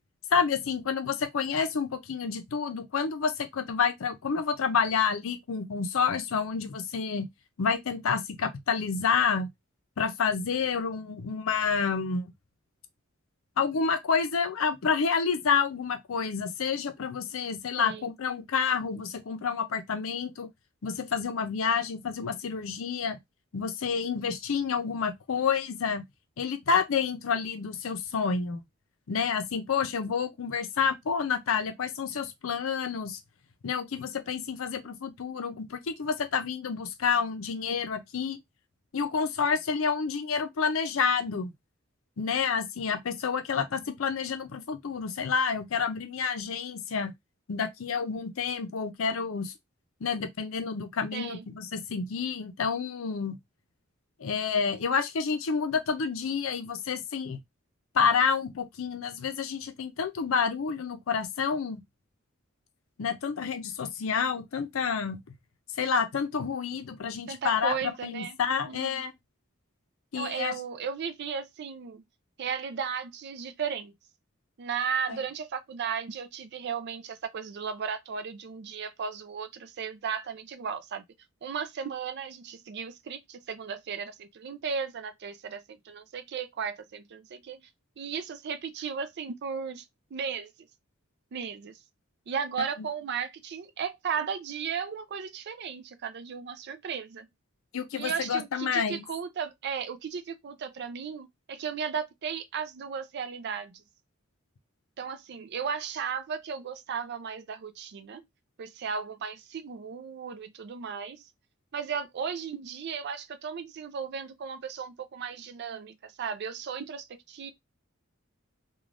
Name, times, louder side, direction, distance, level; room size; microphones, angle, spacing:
voice 1, 0.3-7.3 7.6-9.5 10.0-12.3 13.6-20.5 20.8-23.2 23.5-26.0 26.4-28.6 29.1-33.2 33.6-38.4 38.9-41.5 42.2-47.1 47.5-49.5 50.0-53.4 54.2-57.4 57.9-61.8 63.0-65.2 65.8-69.1 70.1-70.5 97.7-99.0, left 6 dB, 75° left, 0.5 m, -29 dB
voice 2, 17.8-18.1 51.1-51.5 67.3-68.4 68.7-69.0 70.1-72.0 72.4-73.9 74.6-81.0 81.4-87.6 88.0-89.8 90.1-90.5 91.3-91.8 92.3-97.3 97.9-103.8 105.0-108.2 108.6-111.3 111.7-117.5, right 6 dB, 55° right, 0.4 m, -35 dB
3.2 x 2.3 x 2.4 m
head